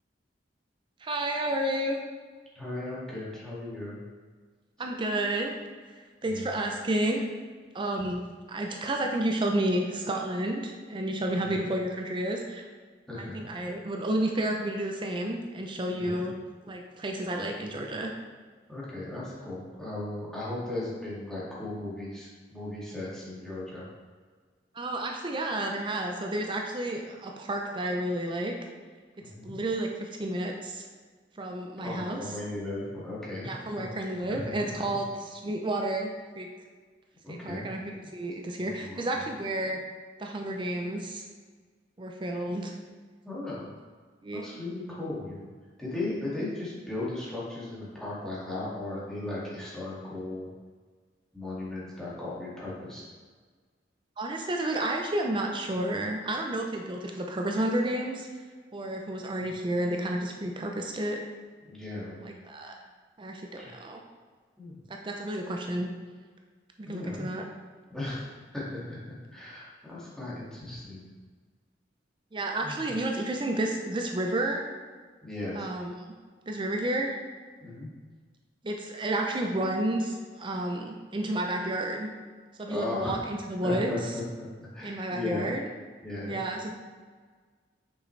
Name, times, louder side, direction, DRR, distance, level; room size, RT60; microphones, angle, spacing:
voice 1, 1.0-2.0 4.8-5.6 5.9-7.2 7.7-8.2 8.5-12.7 13.2-16.4 16.6-18.1 24.7-28.6 29.4-30.9 31.4-32.3 33.4-36.5 37.3-39.8 40.2-41.2 42.0-42.8 44.2-44.4 54.2-58.3 58.7-61.2 62.2-62.7 63.2-64.0 64.9-65.9 66.8-67.5 72.3-74.6 75.5-75.9 76.5-77.2 78.6-82.1 82.6-84.1 84.8-85.7 86.2-86.7, right 1 dB, 25° right, 2 dB, 0.5 m, -31 dB
voice 2, 2.6-4.0 6.2-6.5 11.3-11.7 13.1-13.4 15.9-16.2 18.7-23.8 29.2-29.5 31.8-33.9 34.3-34.4 34.8-35.0 37.2-37.7 38.6-39.2 43.2-43.7 44.3-45.4 45.8-50.5 51.3-53.0 61.7-62.1 63.6-63.7 64.6-64.8 66.8-67.3 67.9-71.1 72.6-72.8 75.2-75.7 77.6-77.9 82.7-83.3 83.6-84.2 84.6-85.5 86.0-86.4, left 2 dB, 5° left, -8 dB, 1.9 m, -36 dB
6.4 x 5.8 x 3.2 m, 1.5 s
head